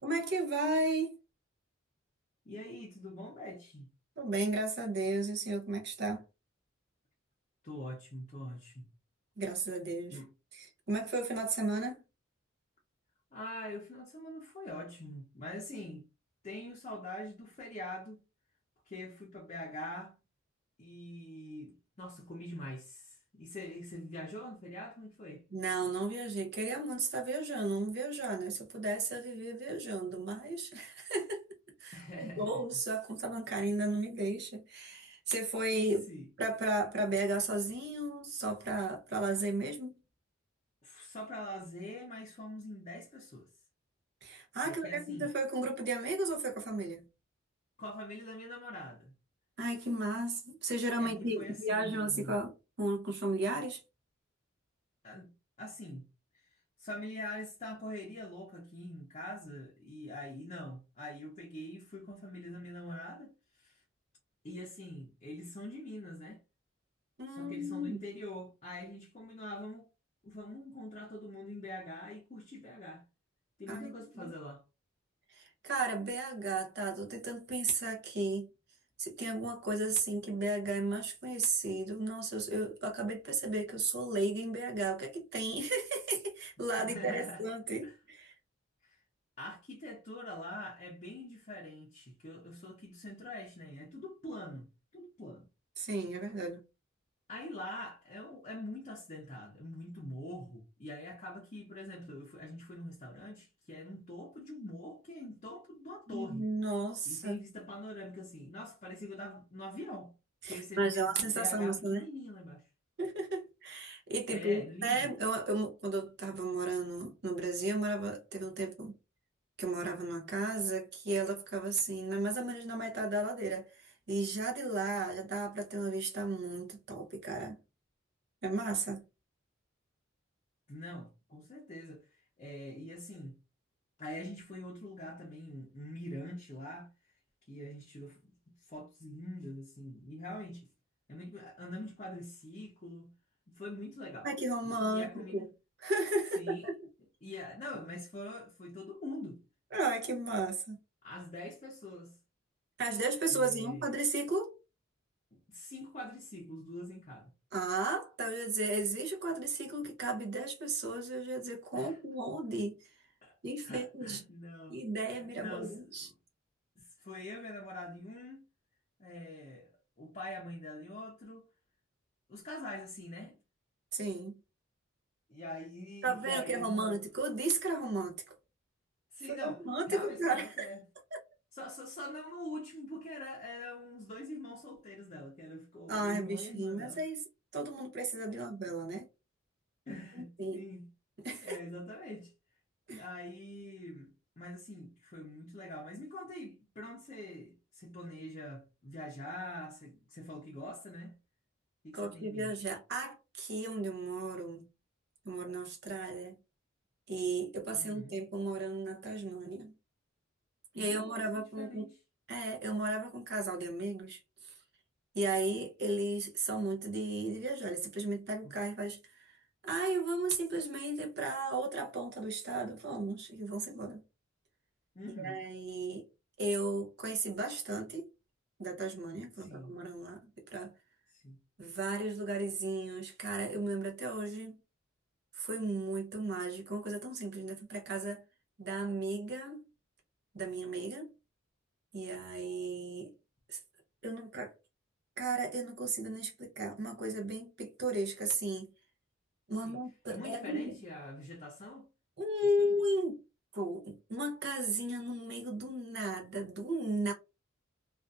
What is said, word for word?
Como é que vai? E aí, tudo bom, Beth? Tô bem, graças a Deus. E o senhor, como é que está? Tô ótimo, tô ótimo. Graças a Deus. Eu- Como é que foi o final de semana? Ah, o final de semana foi ótimo, mas assim, tenho saudade do feriado, porque fui pra B H e, nossa, comi demais. E você você viajou no feriado? Como é que foi? Não, não viajei. Queria muito estar viajando, não viajar, né? Se eu pudesse, eu vivia viajando, mas bolsa, a conta bancária ainda não me deixa. Você foi Sim, pra, pra, pra B H sozinho, só pra, pra lazer mesmo? só pra lazer, mas fomos em dez pessoas. Ah, que Porque legal. Você assim, foi com um grupo de amigos ou foi com a família? com a família da minha namorada. Ai, que massa. Vocês É porque geralmente foi viajam assim com, assim, a- com, com os familiares? a- assim. Os familiares tá uma correria louca aqui em casa, e aí não. Aí eu peguei e fui com a família da minha namorada. E assim, eles são de Minas, né? Só que eles são do Hum, interior. Aí a gente combinou, ah, vamos, vamos encontrar todo mundo em B H e curtir B H. Tem muita ai, coisa pra fazer lá. cara, B H, tá? Tô tentando pensar aqui se tem alguma coisa assim que B H é mais conhecido. Nossa, eu, eu acabei de perceber que eu sou leiga em B H. O que é que tem lá de interessante? A arquitetura lá é bem diferente, que eu, eu sou aqui do Centro-Oeste, né? É tudo plano, tudo plano. Sim, é verdade. Aí lá é, o- é muito acidentado, é muito morro. E aí acaba que, por exemplo, eu fui- a gente foi num restaurante que é no topo de um morro que é em topo de uma torre. E tem Nossa, vista panorâmica assim. Nossa, parecia que eu tava no avião. Porque você mas é vê uma assim sensação B H nossa, né? pequenininho lá embaixo. E É, tipo, né, lindo. eu, eu- quando eu tava morando no Brasil, eu morava, teve um tempo que eu morava numa casa que ela ficava assim, na- mais ou menos na metade da ladeira. E já de lá, já dava pra ter uma vista muito top, cara. É massa. Não, com certeza. É, e assim, aí a gente foi em outro lugar também, um, um mirante lá, que a gente tirou fotos lindas, assim. E realmente, é muito, andamos de quadriciclo, foi muito Ai, legal. que E, e a romântico. comida, sim. E a, não, mas foi, foi todo mundo. Ai, que massa. As dez pessoas. As dez pessoas em um E quadriciclo? cinco quadriciclos, duas em cada. Ah, tá. Eu ia dizer, existe um quadriciclo que cabe dez pessoas. Eu já ia dizer, como, onde? Quem fez? Que Não, ideia não, mirabolante. foi eu e minha namorada em um, é, o pai e a mãe dela em outro, os casais, assim, né? Sim. E Tá aí foi vendo que é aí essa. romântico? Eu disse que era romântico. Sim, Foi não, romântico, realmente cara. estava certo. Só, só, só não no último, porque era, era uns dois irmãos solteiros dela, que era, ficou o Ai, irmão e a bichinho, irmã mas é dela. isso. Todo mundo precisa de uma vela, né? Sim. Sim, é, exatamente. Aí, mas assim, foi muito legal. Mas me conta aí, pra onde você, você planeja viajar? Você, você falou que gosta, né? O que que você Gosto tem de em mente? viajar. Aqui onde eu moro, eu moro na Austrália, e eu passei um Uhum. tempo morando na Tasmânia. E aí eu Nossa, que morava com, com- diferente. é, eu morava com um casal de amigos, e aí eles são muito de, de viajar, eles simplesmente pegam o carro e fazem, ai, vamos simplesmente para outra ponta do estado, vamos, e vão-se embora. E Uhum. aí eu conheci bastante da Tasmânia, quando eu estava Sim, morando lá, fui para sim. vários lugarzinhos, cara, eu me lembro até hoje, foi muito mágico, uma coisa tão simples, né? Fui para casa da amiga, da minha amiga, e aí eu nunca. Cara, eu não consigo nem explicar. Uma coisa bem pitoresca, assim. Uma Sim. É montanha. muito Era diferente a vegetação? Essas coisas? muito. Uma casinha no meio do nada, do nada.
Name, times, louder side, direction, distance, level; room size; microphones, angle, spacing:
voice 1, 0.0-1.1 4.2-6.2 9.4-10.2 10.5-12.0 25.5-31.4 31.8-36.1 36.4-39.9 44.2-47.1 49.6-53.8 67.2-68.0 73.7-74.3 75.3-78.5 79.0-88.3 95.8-96.6 106.1-107.3 110.4-112.1 113.0-118.9 119.6-127.6 128.4-129.0 144.2-145.5 145.8-146.7 149.7-150.8 152.8-154.5 157.5-162.8 163.4-164.2 164.7-166.1 173.9-174.4 176.0-178.2 179.3-180.7 181.1-181.2 185.9-187.2 187.5-189.0 190.2-190.6 191.2-191.6 192.9-193.0 201.9-204.7 205.2-206.4 207.1-209.7 210.7-211.9 212.3-214.5 215.1-219.3 219.6-224.0 225.2-226.0 226.4-228.1 228.6-230.7 231.6-234.6 235.3-238.2 238.6-239.7 240.3-241.1 241.9-243.1 243.5-243.6 244.0-244.5 245.2-248.7 249.5-250.7 252.2-253.2 253.5-257.1, right 2 dB, 55° right, 0.7 m, -35 dB
voice 2, 2.5-3.9 7.6-8.9 10.1-10.3 13.3-16.1 16.4-18.2 18.9-20.2 20.8-25.4 31.9-32.5 36.1-36.3 40.8-43.5 44.6-45.3 47.8-49.1 51.0-52.4 55.0-55.3 55.6-56.0 56.8-63.8 64.4-66.4 67.3-69.9 70.2-73.0 73.6-74.6 86.8-87.4 87.8-87.9 88.8-89.0 89.4-95.5 97.3-106.5 107.1-110.1 110.5-112.7 114.3-115.1 130.7-133.4 134.0-136.9 137.5-138.3 138.7-140.7 141.1-143.1 143.5-144.3 144.6-145.5 146.4-146.7 147.2-149.4 151.0-152.2 153.3-153.9 155.3-157.3 161.7-162.0 163.2-163.4 163.6-164.8 165.2-166.1 166.8-168.5 169.0-171.5 172.3-173.4 175.3-177.0 179.1-179.6 179.9-180.8 181.5-187.0 188.3-188.4 189.9-190.9 191.4-192.3 192.9-201.1 201.8-202.7 207.7-208.2 210.8-212.0 218.4-218.6 224.9-225.4 229.4-229.7 231.1-231.4 249.6-249.8 250.1-251.9 252.6-252.8, left 1 dB, 35° left, 0.6 m, -45 dB
2.5 x 2.4 x 2.3 m
head